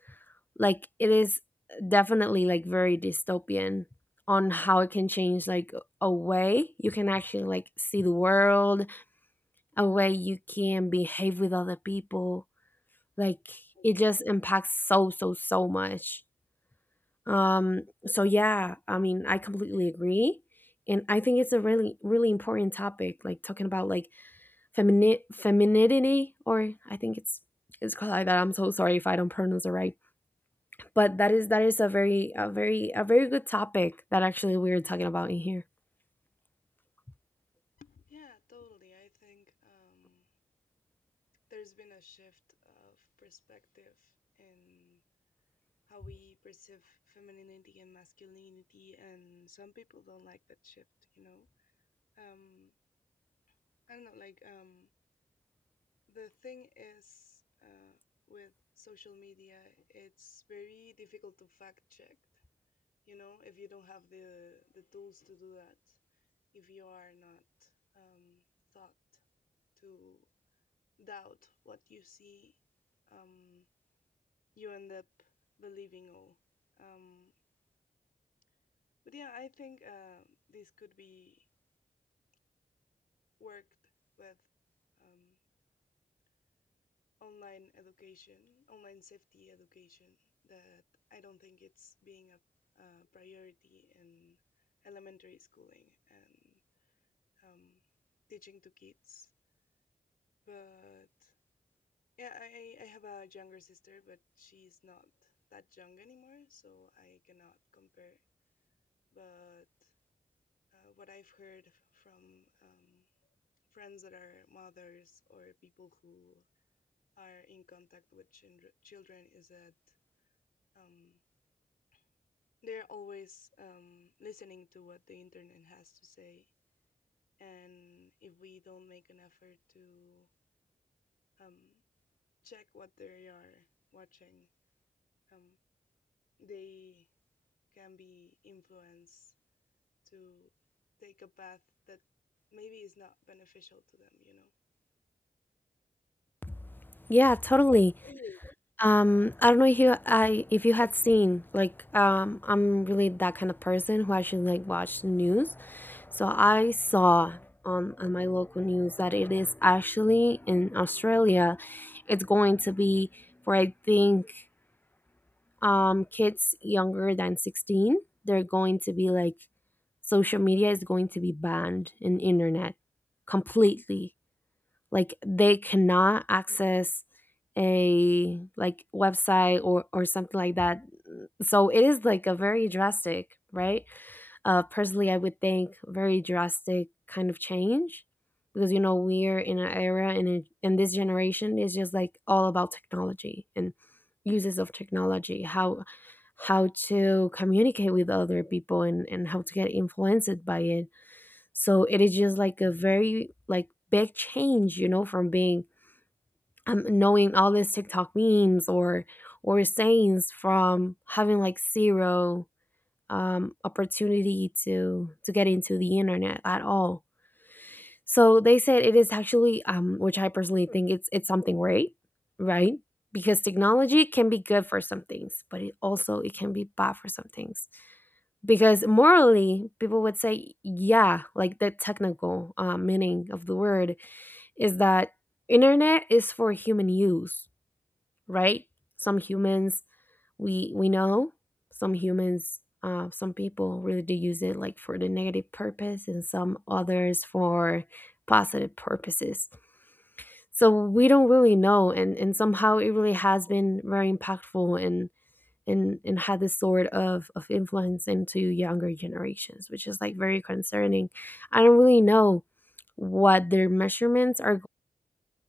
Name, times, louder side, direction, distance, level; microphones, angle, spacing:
voice 1, 0.6-1.4 1.7-3.8 4.3-7.6 7.9-9.0 9.8-12.4 13.2-16.2 17.3-20.4 20.9-24.1 24.8-27.2 27.8-29.9 31.0-35.6 147.1-147.9 148.8-164.4 165.6-166.4 166.6-169.3 170.1-172.7 173.3-174.1 174.9-176.9 177.6-183.2 183.5-188.0 188.5-193.7 194.3-196.0 196.4-201.2 201.6-203.7 203.9-205.6 206.7-212.4 213.1-217.0 217.5-221.9 222.4-222.8 223.1-227.5 228.4-235.1 235.5-237.4 238.3-238.6 239.0-239.7 240.4-241.3 241.8-242.4 242.8-249.4 250.2-255.1 255.7-262.4 263.0-264.7, left 1 dB, 15° left, 0.6 m, -25 dB
voice 2, 37.8-40.3 41.5-45.0 45.9-50.9 51.1-51.7 52.1-52.8 53.9-54.9 56.1-58.0 58.3-62.2 63.1-66.0 66.5-68.4 68.7-68.9 69.8-70.3 71.0-72.6 73.1-73.7 74.6-75.3 75.6-76.4 76.8-77.3 79.1-81.5 83.4-83.7 84.2-84.4 85.0-85.4 87.2-90.8 91.1-92.4 92.8-94.4 94.8-96.6 97.4-97.8 98.3-99.3 100.5-101.3 102.2-108.2 109.1-109.9 110.7-113.3 113.7-116.5 117.2-119.7 120.7-121.2 121.9-122.0 122.6-126.5 127.4-130.3 131.4-131.8 132.4-134.5 135.3-135.6 136.4-137.1 137.7-139.3 140.0-140.5 141.0-142.0 142.5-144.5 147.7-148.4, left 6 dB, 85° left, 3.7 m, -54 dB
cardioid pair, 45°, 14 cm